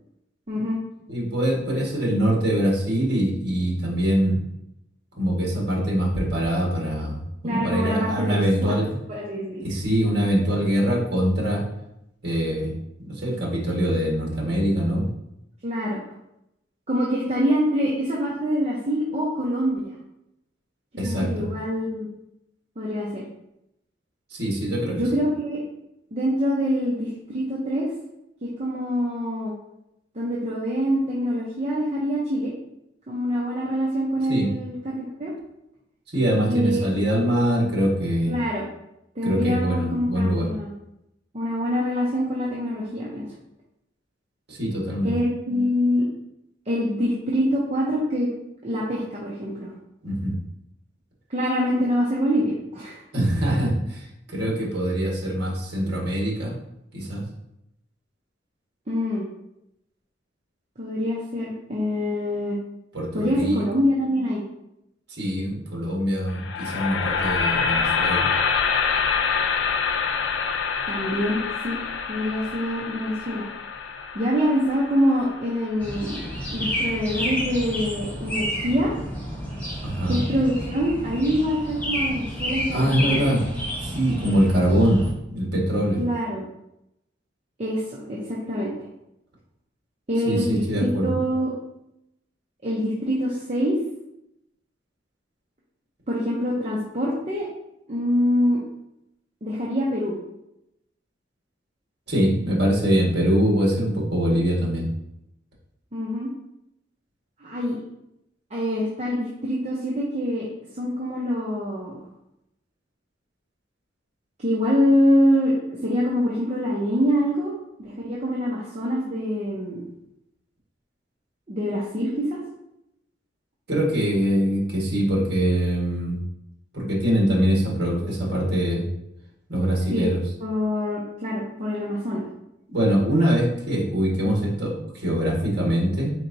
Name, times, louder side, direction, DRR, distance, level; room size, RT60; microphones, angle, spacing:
voice 1, 0.5-0.8 7.4-8.7 9.1-9.7 15.6-16.0 16.9-20.0 21.0-22.1 22.8-23.2 24.9-25.7 26.1-27.9 28.4-29.5 30.1-32.5 33.1-35.3 36.5-36.8 38.3-38.7 39.2-40.7 41.3-43.3 45.0-46.0 46.7-48.3 48.6-49.7 51.3-53.0 58.9-59.2 60.8-62.6 63.1-64.4 70.9-71.8 72.1-73.5 74.1-76.2 76.5-78.9 80.1-83.2 86.0-86.5 87.6-88.7 90.1-91.5 92.6-93.8 96.1-97.5 97.9-98.6 99.4-100.1 105.9-106.3 107.4-107.8 108.5-110.5 110.8-112.1 114.4-115.6 115.8-117.5 117.8-119.9 121.5-122.4 129.9-130.1 130.4-132.2, equal, 35° right, -5 dB, 0.8 m, -25 dB
voice 2, 1.1-4.4 5.2-9.0 9.6-11.6 12.2-12.7 13.1-15.1 21.0-21.5 24.3-25.0 34.3-34.5 36.1-38.3 39.2-40.5 44.5-45.1 50.0-50.4 53.1-56.5 56.9-57.2 62.9-63.6 65.2-68.3 79.8-80.2 82.7-83.4 83.8-85.0 85.3-86.0 90.2-91.1 102.1-104.9 123.7-126.2 126.7-128.8 129.5-130.2 132.7-136.1, equal, 60° right, -3 dB, 1.6 m, -23 dB
sound 1, 66.3-76.4, left 5 dB, 70° left, 0.4 m, -26 dB
sound 2, 75.8-85.1, equal, 10° left, 1.2 m, -30 dB
4.4 x 4.4 x 2.7 m, 0.83 s
head